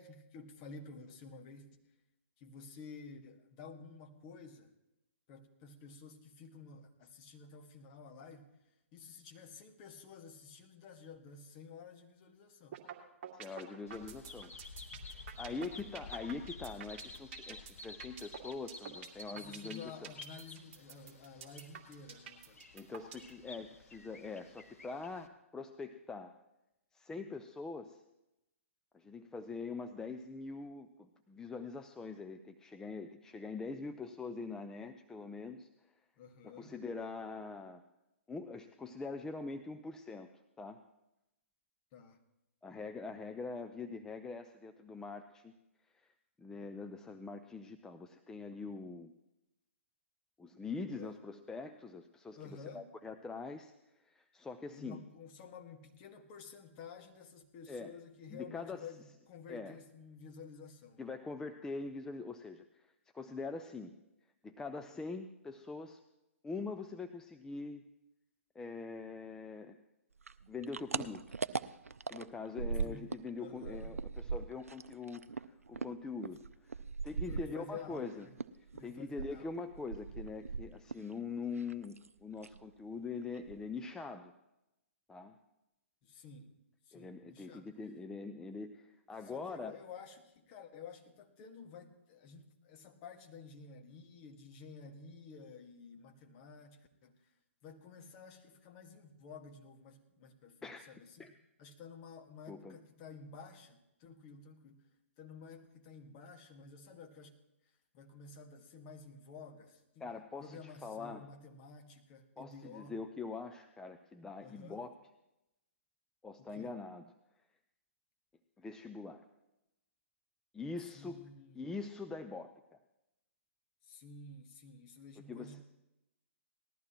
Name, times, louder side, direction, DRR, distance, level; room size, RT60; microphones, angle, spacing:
voice 1, 0.0-1.8 2.4-4.7 5.3-8.5 8.9-12.8 15.3-15.6 19.3-22.6 36.2-36.8 41.9-42.2 51.0-51.1 52.4-52.9 54.7-61.0 72.8-73.1 73.4-73.9 77.1-78.4 78.7-79.6 86.0-86.6 86.9-87.7 89.3-97.1 97.6-101.3 101.6-104.8 105.2-107.3 107.9-110.0 110.4-113.0 114.4-114.8 116.4-116.7 120.9-121.7 123.8-125.6, left 5 dB, 35° left, 3 dB, 1.7 m, -52 dB
sound 1, 12.7-12.9 13.2-23.3, right 8 dB, 40° right, 2.3 m, -47 dB
voice 2, 13.3-14.5 15.0-20.1 22.7-26.3 26.9-28.0 28.9-35.7 36.4-37.8 38.3-40.3 40.6-40.8 42.6-45.5 45.9-46.1 46.4-49.1 50.4-53.7 54.0-55.0 57.7-57.9 58.3-58.9 59.5-59.8 61.0-63.9 64.4-66.0 66.4-67.8 68.5-69.8 70.5-71.2 72.1-78.3 78.8-84.3 85.1-85.3 86.9-89.8 100.6-100.8 101.2-101.3 102.5-102.8 110.0-111.2 112.4-114.9 116.2-117.1 118.6-119.2 120.5-121.2 121.5-122.5 125.3-125.6, left 4 dB, 10° left, 6 dB, 0.5 m, -43 dB
Bird vocalization bird call bird song, 13.9-25.3, left 3 dB, 85° left, 1.4 m, -52 dB
sound 2, 70.2-73.3 73.5-78.0 78.4-81.1 81.4-82.1 82.4-82.6 83.0-83.1 83.3-83.9, right 5 dB, 80° right, 0.5 m, -40 dB
19.5 x 13.5 x 3.0 m, 0.90 s
figure-of-eight pair, 125°, 8 cm